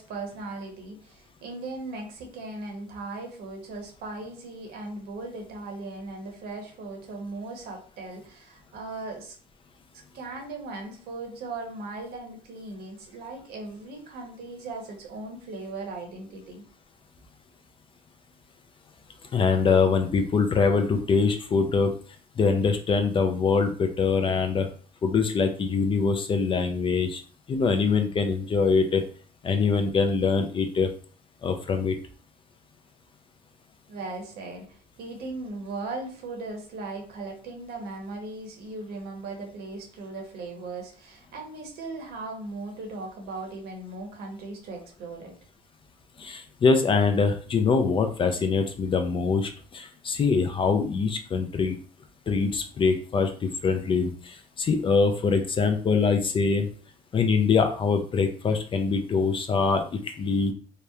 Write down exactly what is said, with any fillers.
personality. Indian, Mexican, and Thai foods are spicy and bold. Italian and the fresh foods are more subtle. Uh, S- Scandinavian foods are mild and clean. It's like every country has its own flavor identity. And uh, when people travel to taste food, uh, they understand the world better, and uh, food is like a universal language. You know, anyone can enjoy it, anyone can learn it uh, uh, from it. Well said. Eating world food is like collecting the memories. You remember the place through the flavors, and we still have more to talk about, even more countries to explore it. Yes, and uh, you know what fascinates me the most? See how each country treats breakfast differently. See, uh, for example, I say in India, our breakfast can be dosa, idli,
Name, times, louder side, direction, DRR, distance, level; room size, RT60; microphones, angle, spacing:
voice 1, 0.0-9.4 10.1-16.6 33.9-45.3, right 3 dB, 70° right, 1 dB, 0.8 m, -38 dB
voice 2, 19.3-21.9 22.4-24.7 25.0-27.2 27.5-29.0 29.4-30.9 31.4-32.0 46.2-51.8 52.3-56.7 57.1-60.5, left 5 dB, 30° left, 6 dB, 0.4 m, -24 dB
2.9 x 2.1 x 2.3 m, 0.43 s
cardioid pair, 110°, 17 cm